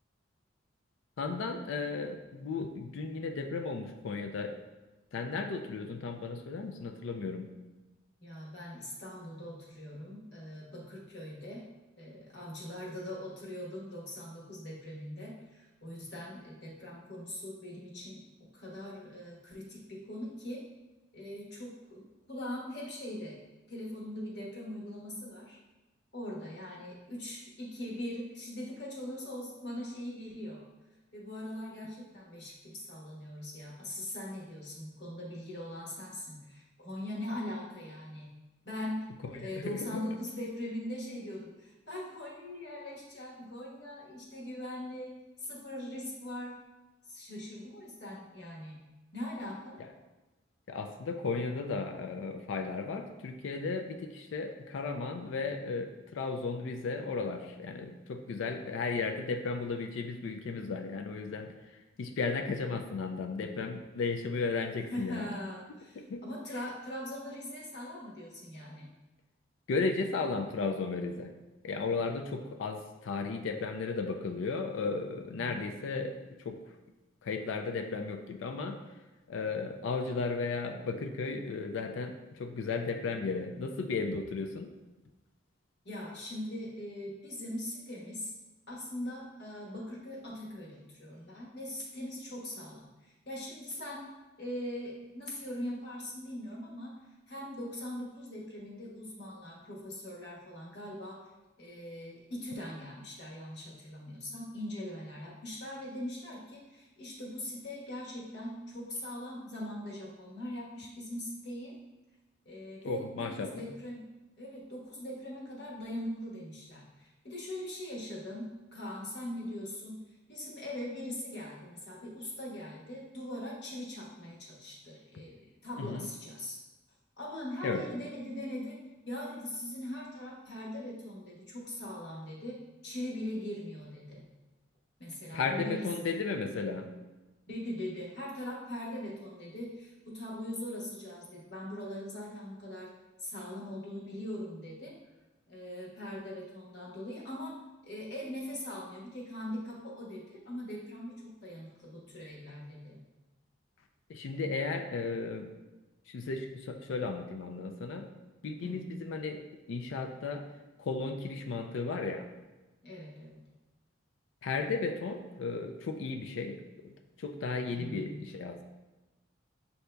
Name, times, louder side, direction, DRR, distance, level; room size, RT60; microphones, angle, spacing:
voice 1, 1.2-4.6 5.1-7.5 39.4-40.0 49.8-49.9 50.7-61.5 62.0-65.3 66.1-66.2 69.7-71.3 71.6-76.6 77.2-78.8 79.3-84.7 112.8-113.7 125.8-126.1 127.6-127.8 135.3-136.9 154.1-155.5 156.1-158.1 158.4-159.4 159.7-160.5 160.8-162.3 164.4-166.6 167.2-168.6, left 4 dB, 85° left, 5 dB, 0.4 m, -35 dB
voice 2, 8.2-11.7 12.0-20.6 21.1-23.4 23.7-25.6 26.1-30.6 31.1-38.3 38.6-46.5 47.0-48.8 49.1-49.8 64.9-68.9 85.8-88.3 88.7-94.1 94.4-97.0 97.3-101.3 101.6-111.7 112.4-114.0 114.4-126.6 127.2-128.8 129.0-132.6 132.8-134.3 135.0-135.9 137.5-142.9 143.2-144.9 145.5-147.5 147.8-153.0 158.6-158.8 162.8-163.4 167.7-168.2, left 1 dB, 60° left, -4 dB, 1.2 m, -41 dB
7.9 x 2.7 x 2.2 m, 1.1 s
head